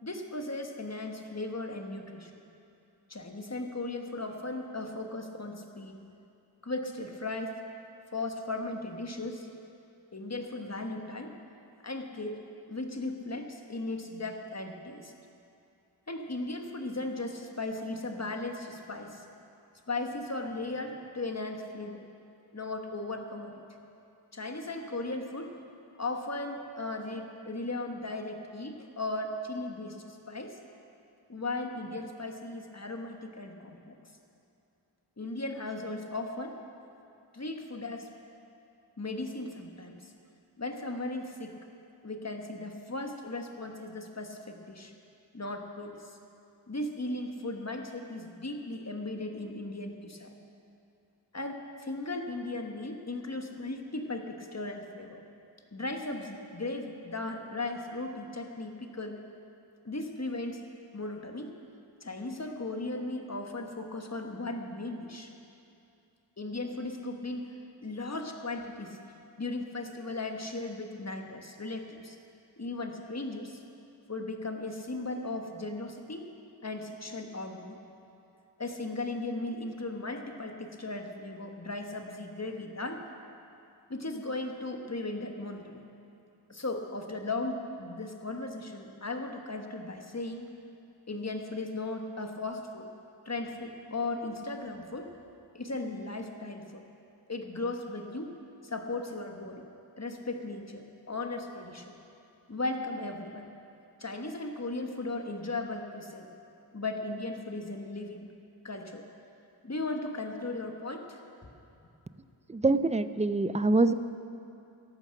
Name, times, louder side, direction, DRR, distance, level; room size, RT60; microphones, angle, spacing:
voice 1, 0.0-2.4 3.1-6.0 6.6-7.6 8.1-9.5 10.1-11.3 11.8-12.4 12.7-15.1 16.1-19.2 19.9-22.0 22.5-23.6 24.3-25.5 26.0-30.6 31.3-33.9 35.2-36.6 37.3-38.1 39.0-40.1 40.6-41.5 42.0-44.9 45.3-46.2 46.7-50.3 51.3-55.2 55.7-59.2 59.8-60.6 60.9-61.5 62.0-65.3 66.4-67.5 67.8-69.0 69.4-72.2 72.6-73.6 74.1-76.3 76.6-77.8 78.6-83.1 83.9-85.8 86.5-90.5 91.1-92.9 93.2-95.1 95.5-96.8 97.3-98.3 98.6-99.7 100.0-101.9 102.5-103.5 104.0-106.3 106.7-108.3 108.6-109.0 109.6-111.2, left 2 dB, 35° left, 4 dB, 1.3 m, -37 dB
voice 2, 112.5-113.9, right 3 dB, 15° right, 12 dB, 0.4 m, -25 dB
14.0 x 11.5 x 5.9 m, 2.7 s
wide cardioid pair, 55°, 48 cm